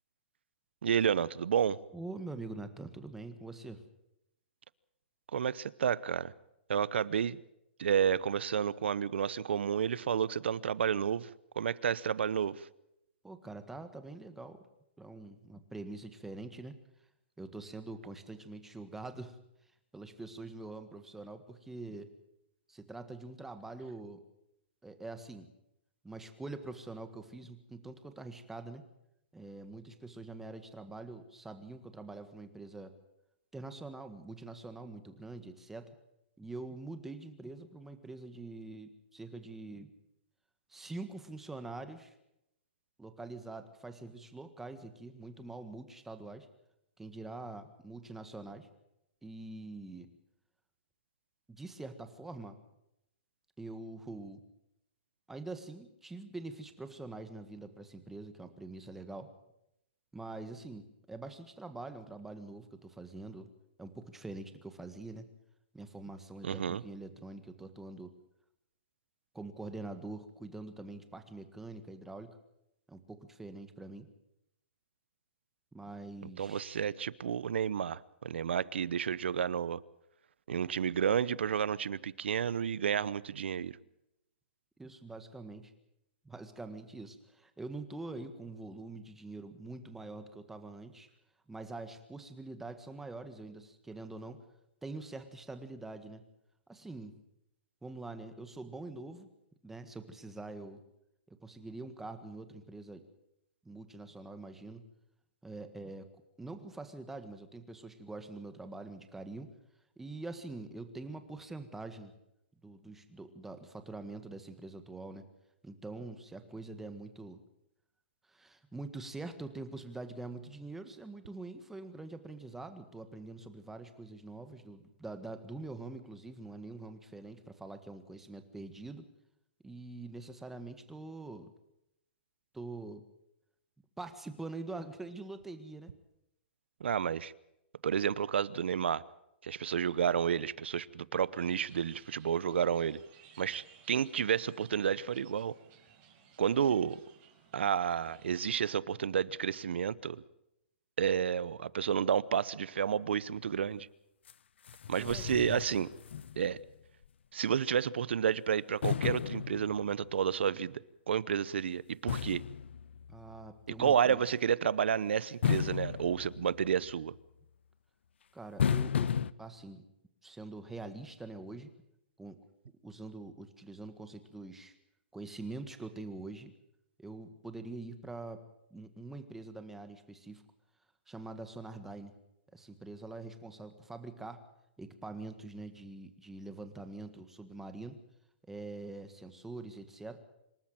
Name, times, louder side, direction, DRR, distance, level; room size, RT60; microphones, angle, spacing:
voice 1, 0.8-1.8 5.3-6.3 6.7-7.4 7.8-11.3 11.6-12.7 66.4-66.8 76.4-79.8 80.5-83.8 136.8-137.3 137.8-139.0 139.4-143.0 143.4-145.5 146.4-147.0 147.5-150.2 151.0-153.9 154.9-155.9 156.4-156.6 157.3-160.8 161.1-162.4 163.8-167.1, right 8 dB, 85° right, 21 dB, 0.8 m, -30 dB
voice 2, 1.9-3.8 13.2-14.6 15.0-16.7 17.4-19.4 19.9-22.1 22.7-24.2 24.8-25.5 26.0-28.8 29.3-32.9 33.5-35.9 36.4-39.9 40.7-42.1 43.0-46.5 47.0-48.7 49.2-50.1 51.5-52.6 53.6-54.4 55.3-59.3 60.1-63.5 63.8-65.2 65.7-68.1 69.3-72.3 72.9-74.1 75.7-76.9 84.8-85.7 86.2-91.1 91.5-94.4 94.8-96.2 96.7-97.2 97.8-99.3 99.6-100.8 101.3-103.0 103.6-104.8 105.4-106.1 106.4-109.5 110.0-112.1 112.6-115.2 115.6-117.4 118.3-129.1 129.6-131.5 132.5-133.0 134.0-135.9 155.0-155.2 163.1-164.2 168.3-169.8 170.2-171.7 172.2-172.4 172.8-174.8 175.1-176.5 177.0-178.4 178.7-180.4 181.1-182.1 182.5-184.4 184.8-188.0 188.5-190.2, right 2 dB, 5° right, 9 dB, 1.7 m, -45 dB
sound 1, 141.3-148.4, right 9 dB, 30° right, 4.8 m, -61 dB
sound 2, 154.3-154.4 154.7-156.7 157.0-157.1 158.8-160.2 162.1-163.5 165.4-167.0 168.6-169.3, left 8 dB, 85° left, 0.7 m, -33 dB
26.0 x 13.0 x 8.9 m, 0.82 s
hypercardioid pair, 160°, 6 cm